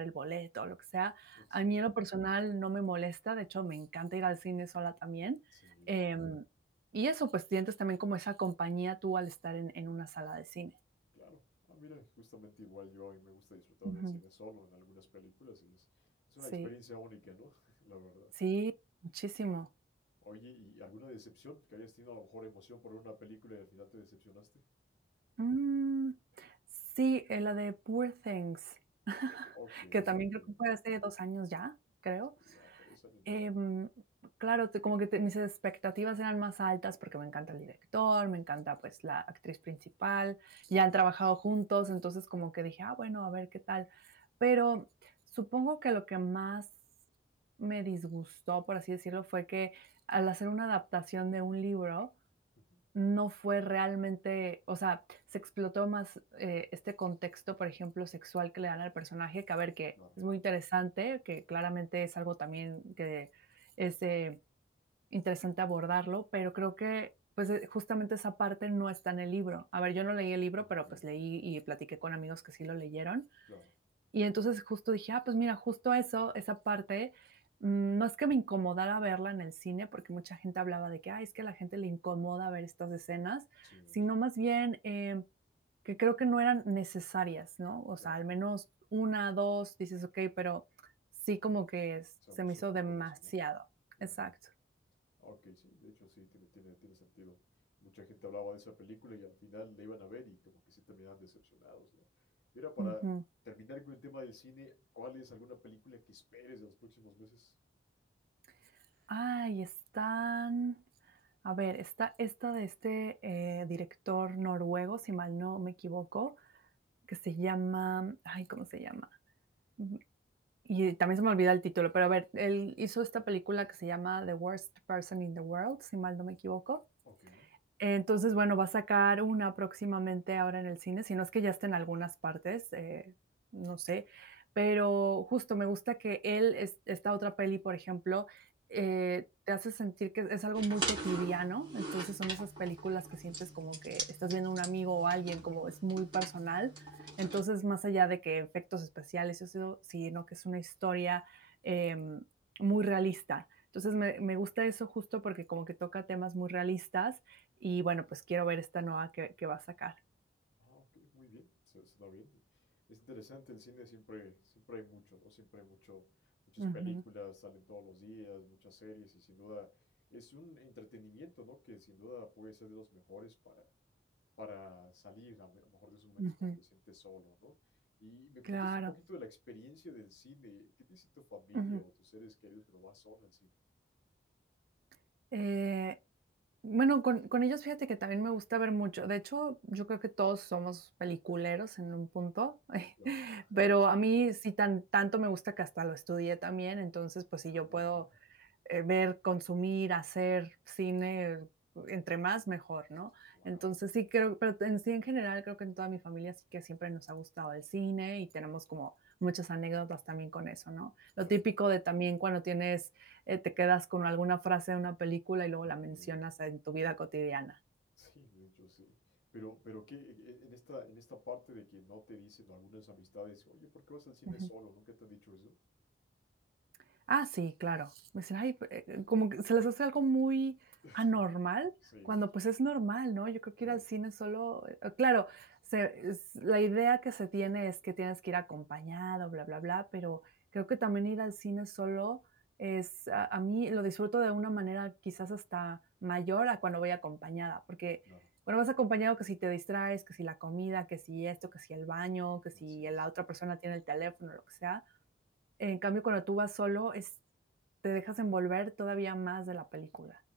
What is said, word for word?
el boleto o lo que sea. A mí en lo personal no me molesta, de hecho, me encanta ir al cine sola también. Sí. Em, y eso, pues sientes también como esa compañía tú al estar en en una sala de cine. Claro. Ah, mira, justamente igual yo, a mí me gusta disfrutar del Ujú. cine solo en algunas películas y es es una Sí. experiencia única, ¿no? La verdad. Sí, muchísimo. Oye, ¿y alguna decepción que hayas tenido, a lo mejor emoción por ver una película y al final te decepcionaste? Mm, sí, eh, la de Poor Things, que Okey, también creo que sí. fue hace dos años ya, creo. Ya, varios años ya. Em, claro, te como que te mis expectativas eran más altas porque me encanta el director, me encanta, pues, la actriz principal, ya han trabajado juntos, entonces como que dije: "Ah, bueno, a ver qué tal". Pero supongo que lo que más me disgustó, por así decirlo, fue que al hacer una adaptación de un libro, Ujú. no fue realmente, o sea, se explotó más, eh, este contexto, por ejemplo, sexual que le dan al personaje, que a ver, que Claro. es muy interesante, que claramente es algo también que es, eh, interesante abordarlo, pero creo que, pues, eh, justamente esa parte no está en el libro. A ver, yo no leí el libro, pero, pues, Okey. leí y platiqué con amigos que sí lo leyeron. Claro. Y entonces justo dije: "Ah, pues mira, justo eso, esa parte, mm, no es que me incomodara verla en el cine", porque mucha gente hablaba de que: "Ay, es que a la gente le incomoda ver estas escenas", Sí. sino más bien, eh, que creo que no eran necesarias, ¿no? O sea, al Claro. menos una, dos, dices: "Okey", pero sí como que s Se se me hizo apresuró tal vez, ¿no? demasiado. Ujú. Exacto. Okey, sí, de hecho, sí, tiene tiene tiene sentido. Mucha gente hablaba de esa película y al final la iban a ver y como que sí terminaban decepcionados, ¿no? Mira, para Ujú. terminar con el tema del cine, ¿cuál es alguna película que esperes de los próximos meses? Ay, están a ver, está esta de este, eh, director noruego, si mal no me equivoco, que se llama, ay, ¿cómo se llama? Mm, y también se me olvida el título, pero a ver, él hizo esta película que se llama The Worst Person in the World, si mal no me equivoco. Okey. Entonces, bueno, va a sacar una próximamente ahora en el cine, si no es que ya está en algunas partes, eh, no sé, pero justo me gusta que él, es esta otra peli, por ejemplo, eh, te hace sentir que es algo muy cotidiano, entonces son esas películas que sientes como que estás viendo a un amigo o alguien, como es muy personal, entonces más allá de que efectos especiales, eso, sino que es una historia, em, muy realista. Entonces me me gusta eso justo porque como que toca temas muy realistas y bueno, pues quiero ver esta nueva que que va a sacar. Ah, okey, muy bien, se suena bien. Es interesante, el cine siempre siempre hay mucho, ¿no? Siempre hay mucho muchas Ujú. películas, salen todos los días, muchas series y sin duda es un entretenimiento, ¿no? Que sin duda puede ser de los mejores para para salir a lo mejor de esos momentos cuando Ujú. te sientes solo, ¿no? Y me contaste un Claro. poquito de la experiencia del cine, ¿qué te dice tu familia Ujú. o tus seres queridos cuando vas sola al cine? Eh, bueno, con con ellos fíjate que también me gusta ver mucho. De hecho, yo creo que todos somos peliculeros en un punto, Claro. pero a mí sí tan tanto me gusta que hasta lo estudié también. Entonces, pues, si yo Ah, muy puedo, bien. eh, ver, consumir, hacer cine, entre más mejor, ¿no? Claro. Entonces sí creo, pero en sí, en general, creo que en toda mi familia sí que siempre nos ha gustado el cine y tenemos como muchas anécdotas también con eso, ¿no? Lo Claro. típico de también cuando tienes, eh, te quedas con alguna frase de una película y luego la Ujú. mencionas en tu vida cotidiana. Sí, de hecho sí. Pero pero ¿qué e en esta en esta parte de que no te dicen algunas amistades: "Oye, ¿por qué vas al cine Ujú. solo?", ¿nunca te han dicho eso? Ah, sí, claro. Me dicen: "Ay", eh, como que se les hace algo muy anormal, Sí, sí, cuando, pues, sí. es normal, ¿no? Yo creo que ir al Claro. cine solo, eh, claro, se es la idea que se tiene es que tienes que ir acompañado, bla, bla, bla, pero creo que también ir al cine solo es a a mí lo disfruto de una manera quizás hasta mayor a cuando voy acompañada, porque Claro. cuando vas acompañado, que si te distraes, que si la comida, que si esto, que si el baño, que Así si la es. otra persona tiene el teléfono, lo que sea. En cambio, cuando tú vas solo, es te dejas envolver todavía más de la película.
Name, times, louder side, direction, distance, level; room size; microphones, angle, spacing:
voice 1, 0.0-5.4 5.9-6.4 6.9-10.7 13.8-14.2 16.5-16.7 18.4-18.7 19.1-19.7 25.4-26.5 27.0-28.7 29.1-31.7 32.0-32.3 32.7-32.9 33.3-33.9 34.4-43.9 44.4-45.1 45.4-46.6 47.6-52.1 52.9-63.3 63.8-64.4 65.1-67.1 67.4-73.2 74.1-77.1 77.6-83.7 83.9-85.3 85.9-88.6 88.9-90.6 91.3-92.1 92.4-93.6 94.0-94.3 102.8-103.2 109.1-110.8 111.4-116.3 117.1-119.1 119.8-120.0 120.7-124.6 124.9-126.8 127.8-133.1 133.5-138.4 138.7-146.7 147.2-152.2 152.6-153.4 153.7-159.9 166.6-167.0 176.2-176.6 178.5-178.9 181.5-181.8 185.3-186.0 186.6-198.1 198.7-200.5 200.8-201.5 201.8-208.9 209.2-210.9 211.2-217.6 224.4-224.5 227.1-230.6 230.9-231.7 232.0-240.2 240.5-242.2 242.6-248.0 248.5-254.8 255.6-257.1 257.8-260.2, right 5 dB, 55° right, 0.3 m, -34 dB
voice 2, 1.3-1.7 5.5-6.1 11.1-11.4 11.7-15.8 16.3-18.3 20.2-24.5 29.5-30.5 32.5-33.6 40.7-40.9 52.6-52.8 60.0-60.2 70.6-71.0 73.5-73.7 83.6-84.0 88.0-88.2 92.3-93.3 94.0-94.2 95.2-97.4 97.8-102.0 102.5-103.1 103.4-107.5 127.0-127.5 147.2-147.4 160.6-162.4 162.9-166.1 166.5-169.8 170.1-173.7 174.4-177.5 178.0-183.5 193.0-193.2 197.4-198.1 203.3-203.7 211.2-211.4 215.6-216.2 218.0-225.6 230.8-231.1 231.8-232.2 233.6-233.8 248.1-248.3 252.5-253.0, left 3 dB, 75° left, 0.8 m, -52 dB
sound 1, 140.5-147.4, right 2 dB, 25° right, 0.9 m, -42 dB
2.5 x 2.4 x 3.3 m
head